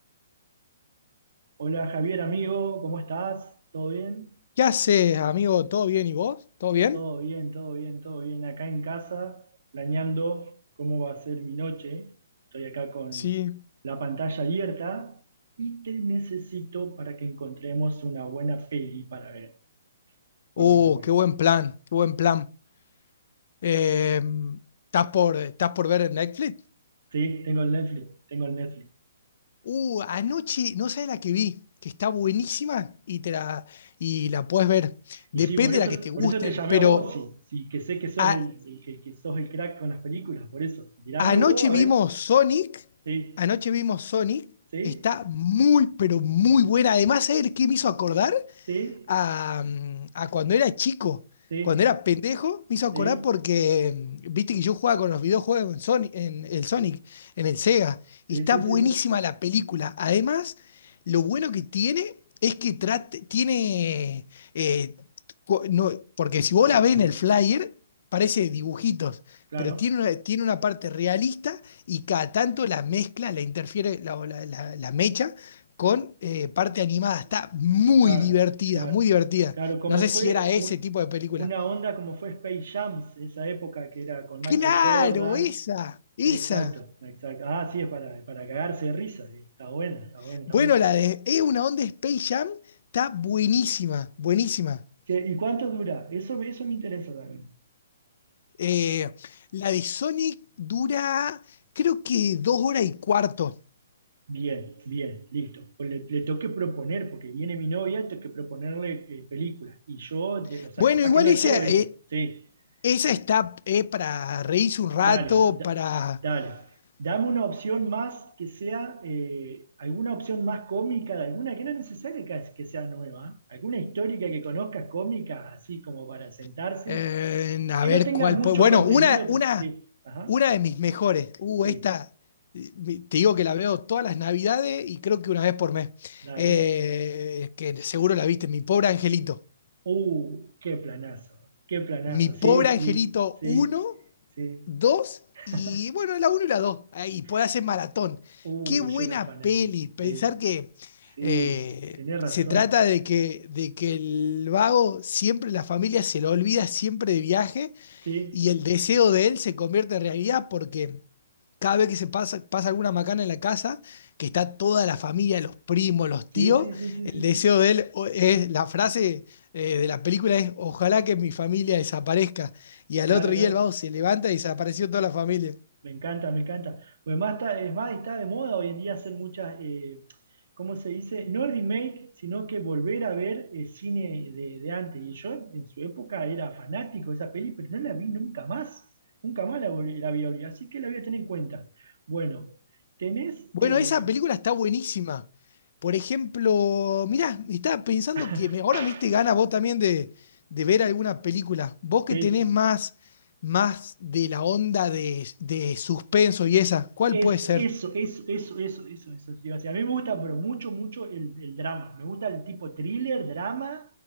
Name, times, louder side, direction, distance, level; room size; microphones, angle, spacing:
voice 1, 1.6-4.3 6.9-9.5 9.7-12.1 12.5-13.3 13.8-15.2 15.6-19.5 20.6-21.0 27.1-28.9 35.3-42.0 43.1-43.4 44.7-45.1 48.7-49.1 51.5-51.8 52.9-53.3 58.3-58.9 69.5-69.9 78.0-78.3 78.7-79.0 79.6-80.8 81.3-85.5 86.2-90.7 95.1-97.5 104.3-111.9 112.1-112.4 115.0-115.8 116.2-116.7 117.0-127.1 127.8-130.4 131.6-131.8 136.2-136.6 139.8-141.3 141.7-143.0 143.4-143.7 144.4-144.7 145.4-145.9 147.2-147.3 148.4-149.5 150.0-150.3 151.2-151.7 152.0-152.7 158.0-158.4 166.3-167.4 173.1-173.6 175.8-180.0 180.6-188.8 189.2-192.6 193.0-194.0 198.1-199.1 202.1-202.4 207.1-213.9, right 4 dB, 70° right, 0.8 m, -31 dB
voice 2, 4.6-7.0 13.1-13.6 20.6-22.5 23.6-24.6 24.9-26.5 29.7-37.0 38.2-38.4 41.2-42.8 43.4-44.5 44.8-48.5 49.1-51.2 51.6-58.0 58.3-60.5 61.1-62.1 62.4-64.9 65.5-67.7 68.1-69.2 69.6-79.6 79.9-81.5 84.4-86.7 90.5-92.6 92.9-94.8 98.6-101.4 101.8-103.5 110.8-111.8 112.8-116.2 126.9-129.6 130.3-132.1 132.5-139.4 142.1-143.9 144.7-145.2 145.5-148.2 148.7-150.9 151.2-151.9 152.3-158.0 158.3-161.0 161.6-166.7 167.1-169.2 169.5-175.6 193.5-195.2 195.8-200.1 200.5-202.9 203.4-207.6, left 8 dB, 60° left, 0.3 m, -24 dB
4.7 x 4.5 x 5.0 m
hypercardioid pair, 135°, 0 cm